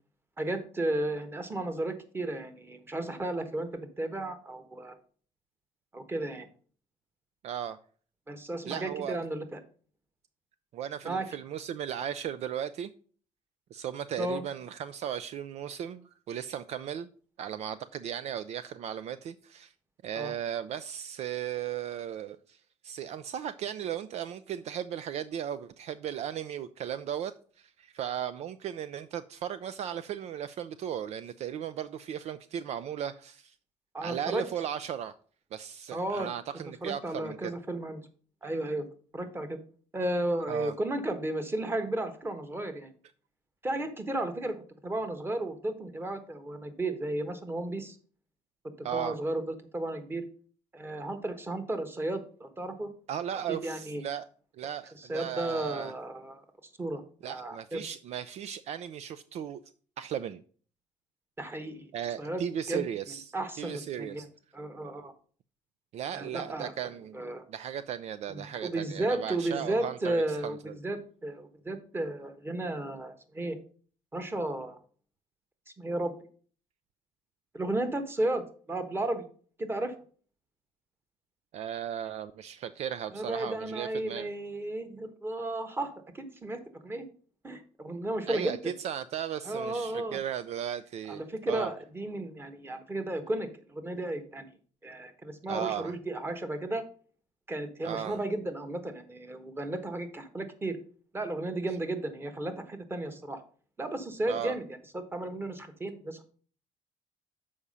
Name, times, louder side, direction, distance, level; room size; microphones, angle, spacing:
voice 1, 0.4-3.7 4.0-4.9 5.9-6.5 8.3-9.6 11.0-11.3 14.2-14.4 20.2-20.3 33.9-34.5 35.9-36.3 36.8-38.0 38.4-38.9 39.1-39.6 39.9-42.9 43.6-48.0 48.9-50.2 50.7-52.9 53.5-54.0 54.9-56.4 56.8-57.8 61.4-61.9 62.2-62.9 63.3-64.2 64.5-65.1 66.1-66.7 67.1-67.4 68.3-73.6 74.1-74.8 75.7-76.1 77.5-79.3 79.6-79.9 83.1-87.1 87.4-88.7 89.4-90.2 91.1-94.5 94.8-96.8 97.5-100.8 101.1-103.4 103.8-104.6 104.9-106.3, right 2 dB, 15° right, 1.3 m, -34 dB
voice 2, 7.4-7.8 8.7-9.2 10.7-12.9 13.7-17.1 17.4-19.7 20.0-22.6 22.8-33.6 34.0-35.1 35.5-37.5 40.5-40.7 48.8-49.2 53.1-54.2 54.6-55.9 57.2-59.6 60.0-60.4 61.9-63.2 63.6-64.3 65.9-67.2 67.5-70.7 81.5-84.3 88.3-91.7 95.5-95.9 97.8-98.2 104.3-104.6, right 9 dB, 60° right, 0.4 m, -36 dB
7.0 x 4.9 x 5.4 m
cardioid pair, 110°, 13 cm